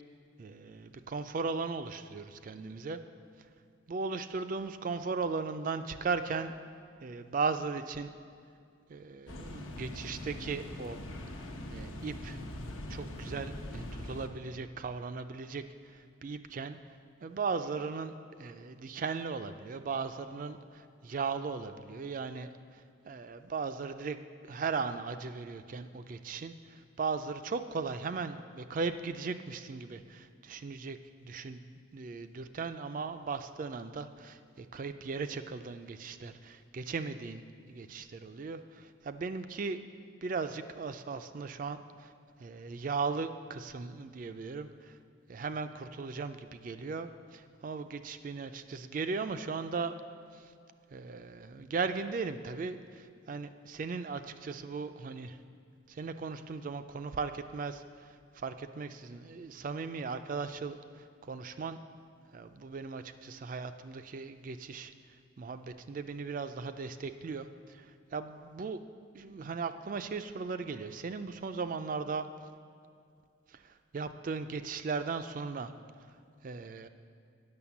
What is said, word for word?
bir konfor alanı oluşturuyoruz kendimize. Bu oluşturduğumuz konfor alanından çıkarken e, bazıları için e, geçişteki o e, ip çok güzel e, tutulabilecek, kavranabilecek bir ipken e, bazılarının e, dikenli olabiliyor, bazılarının yağlı olabiliyor. Yani e, bazıları direkt her an acı veriyorken o geçişin, bazıları çok kolay hemen e, kayıp gidecekmişsin gibi düşünecek, düşündürten ama bastığın anda e, kayıp yere çakıldığın geçişler, geçemediğin geçişler oluyor. Ya benimki birazcık aslında şu an e, yağlı kısım diyebilirim. E, hemen kurtulacağım gibi geliyor. Ama bu geçiş beni açıkçası geriyor ama şu anda e, gergin değilim tabi. Yani senin açıkçası bu hani seninle konuştuğum zaman konu fark etmez. Fark etmeksizin samimi, arkadaşçıl konuşman, bu benim açıkçası hayatımdaki geçiş muhabbetinde beni biraz daha destekliyor. Ya bu hani aklıma şey soruları geliyor. Senin bu son zamanlarda yaptığın geçişlerden sonra e,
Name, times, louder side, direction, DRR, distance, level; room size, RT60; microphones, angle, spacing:
voice 1, 0.4-3.0 3.9-6.5 7.0-8.1 8.9-11.0 11.7-12.4 12.9-15.6 15.9-16.8 17.2-24.2 24.5-39.8 40.2-42.1 42.4-45.0 45.3-49.9 50.3-50.5 50.9-55.4 55.9-61.8 62.3-64.9 65.4-68.8 69.1-72.3 73.5-75.7 76.4-76.9, right 4 dB, 40° right, 10 dB, 0.3 m, -37 dB
sound 1, 9.3-14.3, left 1 dB, 80° left, 1.0 m, -42 dB
8.7 x 6.5 x 7.0 m, 2.3 s
head